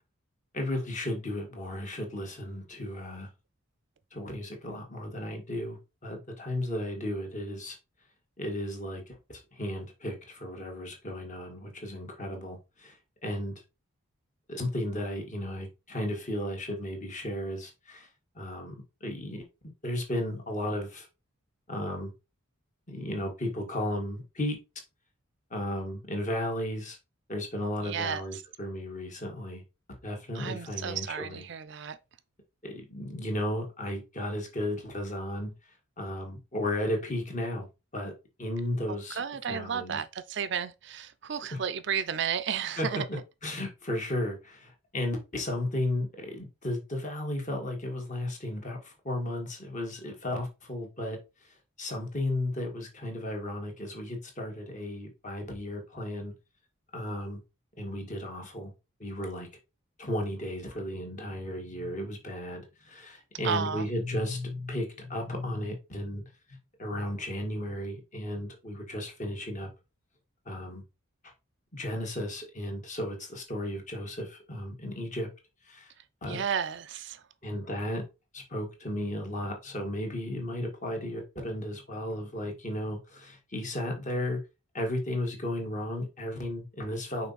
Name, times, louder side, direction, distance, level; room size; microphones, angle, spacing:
voice 1, 0.5-3.3 4.1-7.8 8.4-13.0 13.2-13.6 14.5-18.1 18.4-18.8 19.0-19.5 19.8-21.1 21.7-22.1 22.9-24.6 25.5-27.0 27.3-29.6 30.0-31.5 32.6-35.5 36.0-37.7 37.9-38.1 38.4-39.2 39.5-40.0 41.5-41.6 42.8-56.3 56.9-57.4 57.8-58.7 59.0-59.5 60.0-66.2 66.5-69.7 70.5-70.8 71.7-75.3 75.6-75.9 76.2-76.4 77.4-78.1 78.3-84.4 84.7-87.3, left 1 dB, 35° left, 1.8 m, -34 dB
voice 2, 27.8-28.4 30.3-32.0 38.9-43.1 63.4-63.9 76.2-77.2, right 7 dB, 55° right, 0.5 m, -33 dB
5.8 x 4.2 x 4.0 m
head